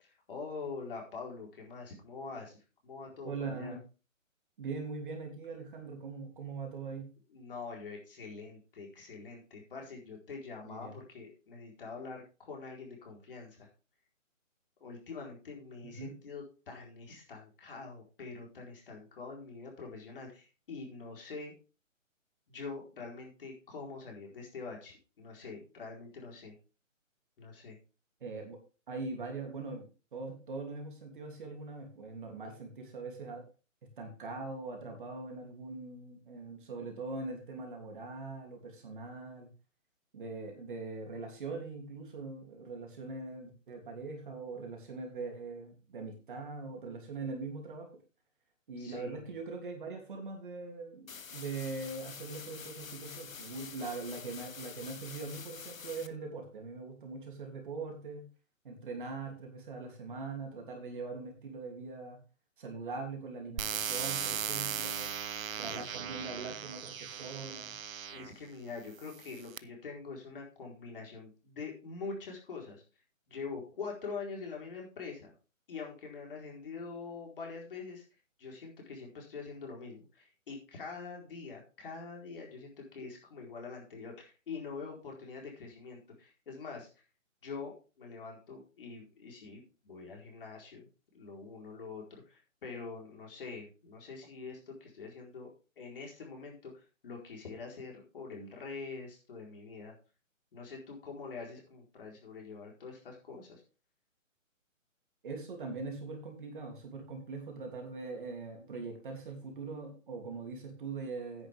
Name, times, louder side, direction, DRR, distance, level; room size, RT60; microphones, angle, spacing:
voice 1, 0.0-2.6 2.8-3.8 7.3-13.7 14.8-21.5 22.5-26.6 27.4-27.8 48.8-49.2 65.7-65.8 68.1-72.8 73.3-75.3 75.7-78.0 78.4-86.9 87.4-95.5 95.8-99.9 100.5-103.6, left 4 dB, 40° left, -1 dB, 4.4 m, -45 dB
voice 2, 3.2-3.8 4.6-7.1 10.6-11.0 15.8-16.1 28.2-28.6 28.9-33.4 34.0-39.5 40.1-47.9 48.7-58.2 58.6-62.2 62.6-65.1 65.6-67.8 105.2-111.5, right 4 dB, 40° right, 2 dB, 3.1 m, -42 dB
sound 1, 51.1-56.1, left 6 dB, 80° left, 1.2 m, -47 dB
sound 2, 63.6-68.3 69.0-69.6, right 8 dB, 90° right, 0.7 m, -37 dB
9.9 x 9.9 x 3.6 m, 0.33 s
hypercardioid pair, 165°, 40 cm